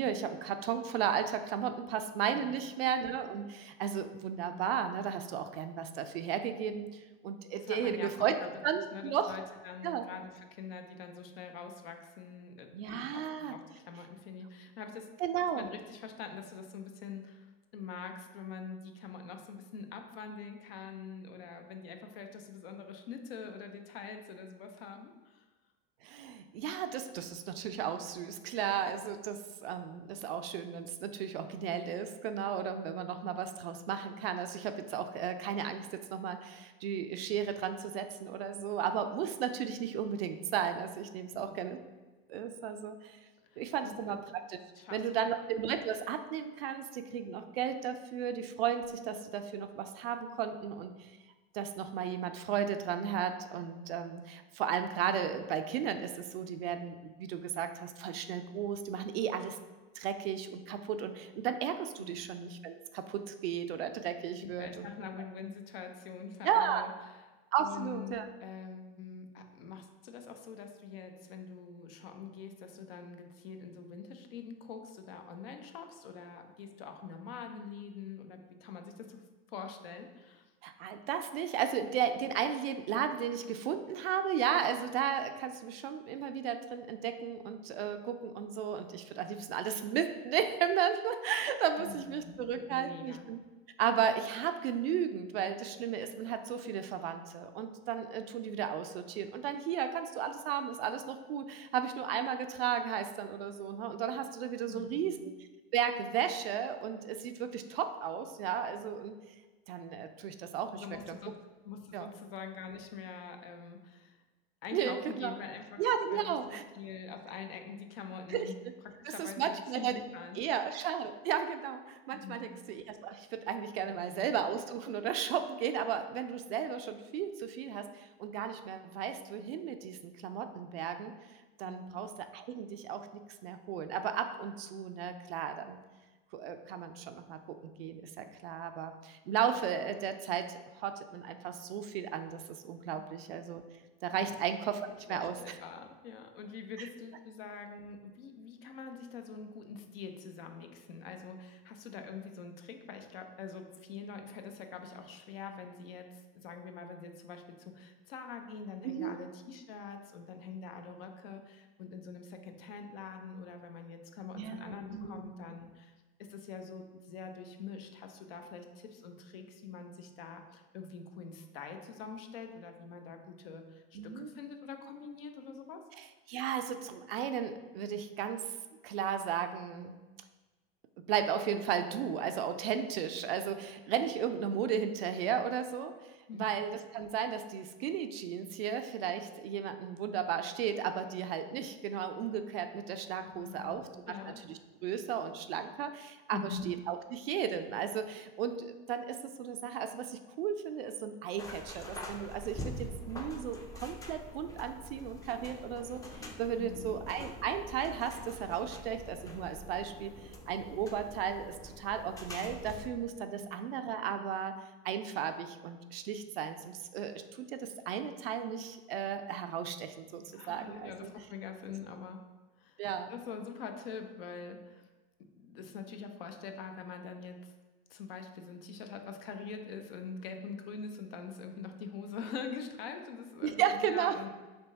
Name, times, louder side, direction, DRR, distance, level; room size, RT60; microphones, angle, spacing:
voice 1, 0.0-8.3 8.6-9.3 9.8-10.0 12.7-13.6 15.2-15.7 26.0-41.8 42.3-43.2 43.6-44.2 44.5-44.6 44.9-51.1 51.5-59.6 60.0-64.9 66.4-66.9 67.5-68.3 80.6-93.4 93.8-105.1 105.7-109.2 109.7-111.2 111.9-112.1 114.7-115.3 115.8-116.6 118.3-118.5 119.0-120.0 120.3-131.1 131.6-133.1 133.4-135.8 136.3-143.6 144.0-144.8 145.1-145.5 158.8-159.2 164.4-165.3 173.9-174.3 176.0-178.5 178.8-180.0 181.1-194.1 194.4-210.1 210.5-214.6 214.8-221.1 222.8-223.1 233.4-234.3, right 9 dB, 75° right, 9 dB, 0.4 m, -34 dB
voice 2, 7.5-8.5 8.9-15.1 15.5-17.5 17.7-25.4 41.5-41.6 43.5-44.2 44.8-45.3 62.1-62.2 64.4-66.9 67.6-79.2 79.5-80.4 91.8-93.2 104.7-105.2 110.7-111.3 111.6-114.2 114.6-115.9 116.1-118.5 118.8-120.4 122.1-122.5 123.8-124.2 131.7-132.0 142.9-143.0 144.1-144.4 145.1-165.9 166.2-175.8 186.3-186.6 193.2-194.4 196.3-196.7 206.6-206.9 213.4-213.5 220.3-222.2 222.6-222.8 223.1-224.9 225.4-227.5 227.9-234.3, left 6 dB, 70° left, 6 dB, 0.6 m, -45 dB
sound 1, 201.4-212.9, left 1 dB, 10° left, 0.4 m, -45 dB
3.5 x 2.6 x 4.0 m, 1.2 s
hypercardioid pair, 85°, 30 cm